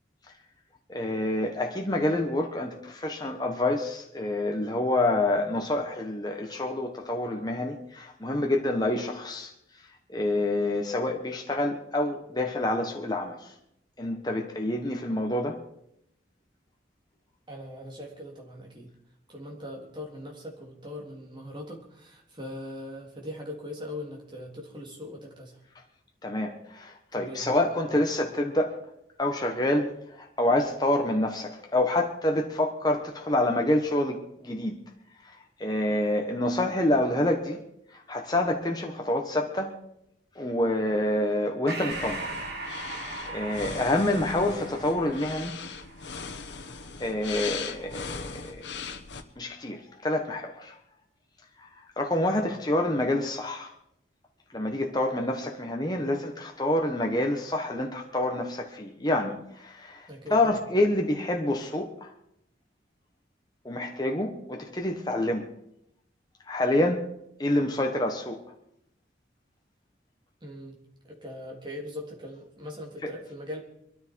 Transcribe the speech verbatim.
آه، أكيد مجال الورك أند بروفيشنال أدفايس اللي هو نصائح ال- الشغل والتطور المهني مهم جدا لأي شخص، آه، سواء بيشتغل أو داخل على سوق العمل. أنت بتأيدني في الموضوع ده؟ انا انا شايف كده طبعا اكيد. طول ما انت بتطور من نفسك وبتطور من مهاراتك ف... فدي حاجة كويسة قوي انك ت- تدخل السوق وتكتسح. تمام. طيب طريق سواء كنت اه لسه بتبدأ أو شغال أو عايز تطور من نفسك أو حتى بتفكر تدخل على مجال شغل جديد، آه، النصائح اللي هقولها لك دي هتساعدك تمشي بخطوات ثابتة و... وانت مطمن. آه، أهم المحاور في التطور المهني آه، مش كتير، ثلاث محاور. رقم واحد اختيار المجال الصح. لما تيجي تطور من نفسك مهنيا لازم تختار المجال الصح اللي انت هتطور نفسك فيه، يعني اكيد تعرف طبعا. ايه اللي بيحبه السوق ومحتاجه وتبتدي تتعلمه. حاليا ايه اللي مسيطر على السوق؟ امم ك... كايه بالظبط ك... مثلا في التراك في المجال.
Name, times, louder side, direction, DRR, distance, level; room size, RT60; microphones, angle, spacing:
voice 1, 0.9-13.5 14.0-15.6 26.2-28.8 29.2-34.8 35.2-37.6 37.9-39.7 40.3-42.3 42.6-45.5 46.7-48.7 49.4-50.8 51.6-53.7 54.5-62.1 63.6-65.4 66.5-67.0 67.4-68.4 73.0-73.1, left 1 dB, 20° left, 2 dB, 1.3 m, -27 dB
voice 2, 17.5-18.9 19.3-25.6 27.1-27.5 27.9-28.0 60.1-60.6 70.4-70.8 71.1-73.6, left 1 dB, 25° right, 0 dB, 3.4 m, -40 dB
Breathing, 41.7-46.6, right 3 dB, 60° right, 3.0 m, -39 dB
sound 1, 41.9-49.2, left 5 dB, 80° left, 1.2 m, -39 dB
22.5 x 13.5 x 4.7 m, 0.78 s
head